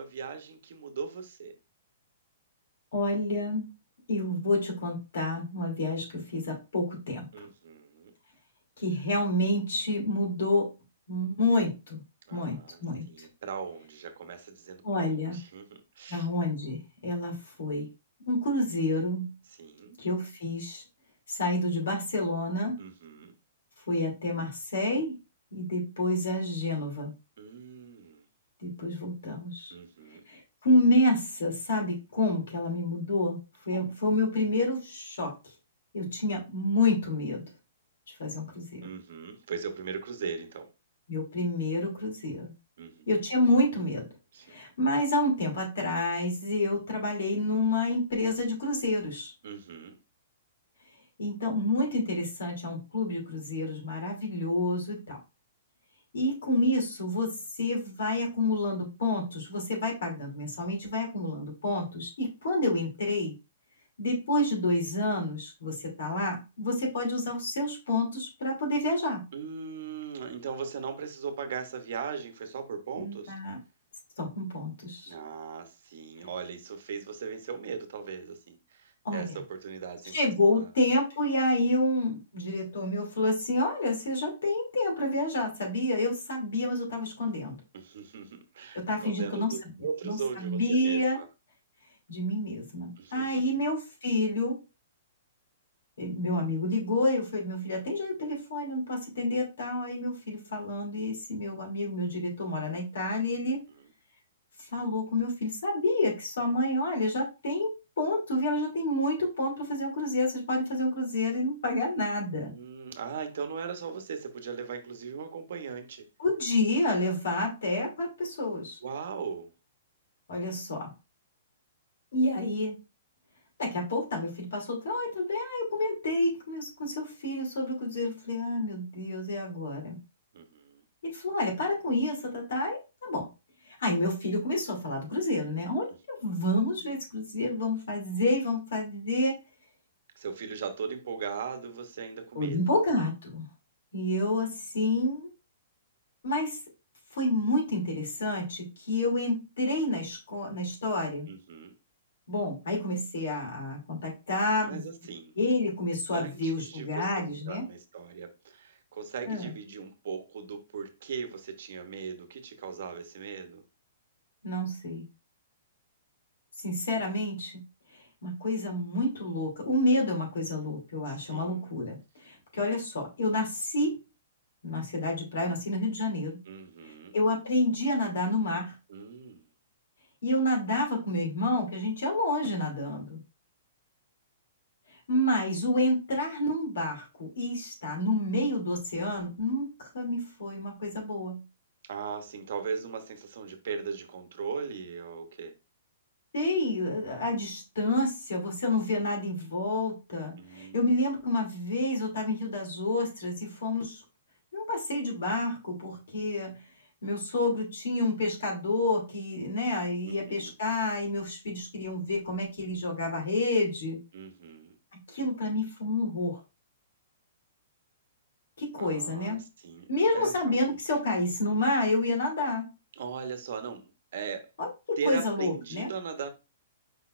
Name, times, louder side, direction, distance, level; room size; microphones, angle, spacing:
voice 1, 0.0-1.5 7.3-8.1 12.3-12.8 13.1-16.3 19.6-20.0 22.8-23.4 27.4-28.3 29.7-30.2 33.7-33.9 38.8-40.7 42.8-43.0 44.3-44.6 49.4-50.0 69.3-73.3 75.1-80.2 80.6-80.7 87.7-91.3 93.0-93.6 103.7-103.9 112.4-116.1 118.8-119.5 130.3-130.8 135.9-136.3 140.2-142.6 151.3-151.7 154.6-155.3 156.1-163.6 171.1-171.6 176.4-177.1 178.9-179.5 191.9-195.5 200.4-200.9 210.0-210.5 214.1-214.8 218.8-220.8 222.9-224.5 225.0-226.3, right 6 dB, 55° right, 0.9 m, -38 dB
voice 2, 2.9-3.7 4.1-7.2 8.8-10.7 11.1-12.0 12.3-13.3 14.8-15.4 16.1-17.9 18.3-19.3 20.0-20.8 21.3-22.8 23.9-25.1 25.5-27.1 28.6-29.7 30.3-33.4 33.7-35.3 35.9-37.4 38.2-38.9 41.1-42.5 43.1-44.1 44.5-49.3 51.2-55.2 56.1-63.3 64.0-69.2 73.0-73.6 74.2-75.1 79.0-79.3 80.1-87.6 88.7-89.5 90.0-91.2 92.1-94.6 96.0-103.6 104.7-112.5 116.2-118.8 120.3-120.9 122.1-122.8 123.6-130.0 131.0-133.3 133.7-139.3 142.3-143.5 143.9-145.3 146.2-146.6 147.1-151.3 152.3-154.8 155.4-157.7 159.3-159.5 164.4-165.0 166.6-167.6 168.2-174.0 174.6-176.4 177.1-178.7 180.2-183.2 185.1-191.4 196.3-204.0 204.5-206.6 207.0-214.0 214.9-216.4 218.6-219.4 219.9-222.7 224.6-225.9, left 1 dB, 80° left, 2.6 m, -29 dB
5.1 x 4.0 x 2.5 m
hypercardioid pair, 175°, 0 cm